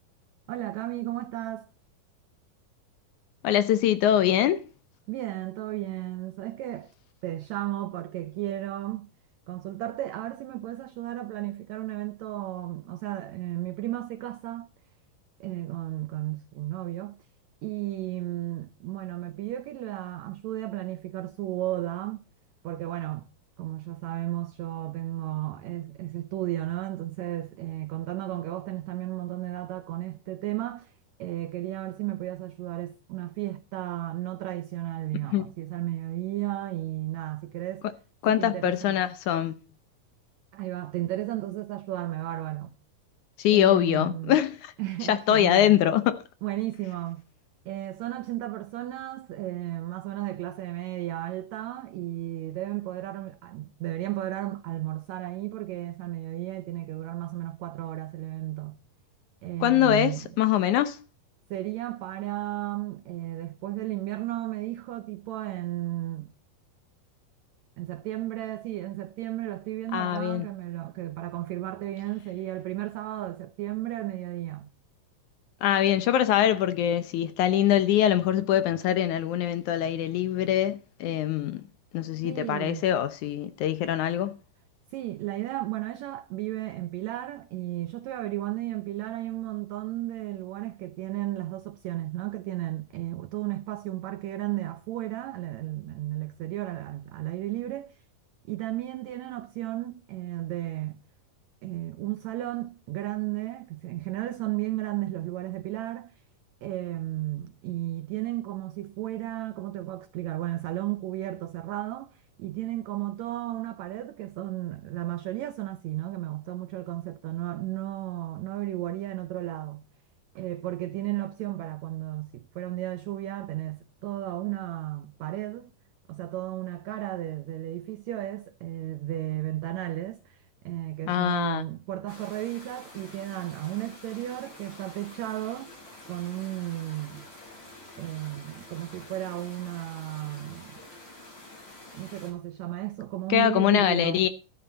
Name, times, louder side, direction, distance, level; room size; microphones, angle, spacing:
voice 1, 0.5-1.7 5.1-6.9 7.2-9.1 9.5-14.7 15.4-17.3 17.6-22.2 22.6-23.3 23.6-37.9 38.3-39.0 40.5-42.8 43.5-44.4 44.8-45.8 46.4-47.2 47.6-58.8 59.4-60.3 61.5-66.3 67.8-74.7 82.2-82.9 84.9-98.0 98.5-101.0 101.6-106.2 106.6-119.9 120.3-125.7 126.1-135.7 136.1-137.3 138.0-140.8 141.9-144.3, right 15 dB, 80° right, 1.6 m, -34 dB
voice 2, 3.4-4.6 35.3-35.4 38.2-39.5 43.4-44.7 45.0-46.2 59.6-61.0 69.9-70.5 75.6-81.6 81.9-84.3 131.1-131.6 143.3-144.3, left 11 dB, 70° left, 2.0 m, -23 dB
sound 1, 132.1-142.3, left 1 dB, 30° left, 5.4 m, -48 dB
13.0 x 10.5 x 4.1 m
omnidirectional pair, 4.0 m